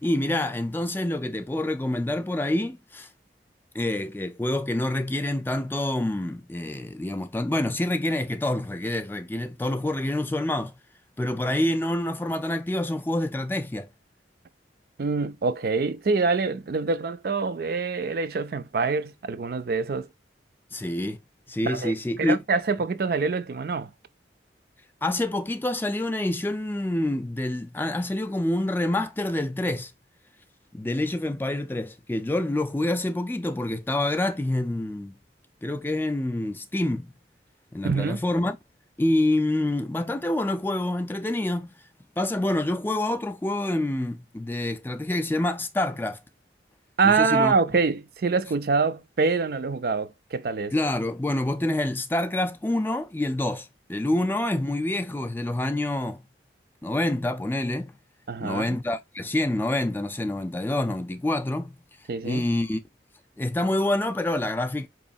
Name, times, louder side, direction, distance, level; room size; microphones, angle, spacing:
voice 1, 0.0-3.1 3.7-10.7 11.2-13.9 20.7-21.2 21.5-22.4 25.0-29.9 30.7-35.1 35.6-37.1 37.7-38.6 39.0-41.8 42.2-46.2 47.0-47.5 50.7-56.2 56.8-57.9 58.4-61.8 62.2-62.8 63.4-64.9, left 1 dB, 10° left, 0.3 m, -27 dB
voice 2, 15.0-20.1 21.6-23.9 37.8-38.2 47.0-50.7 58.3-58.8 62.1-62.5, right 4 dB, 55° right, 0.4 m, -25 dB
4.6 x 3.1 x 2.5 m
head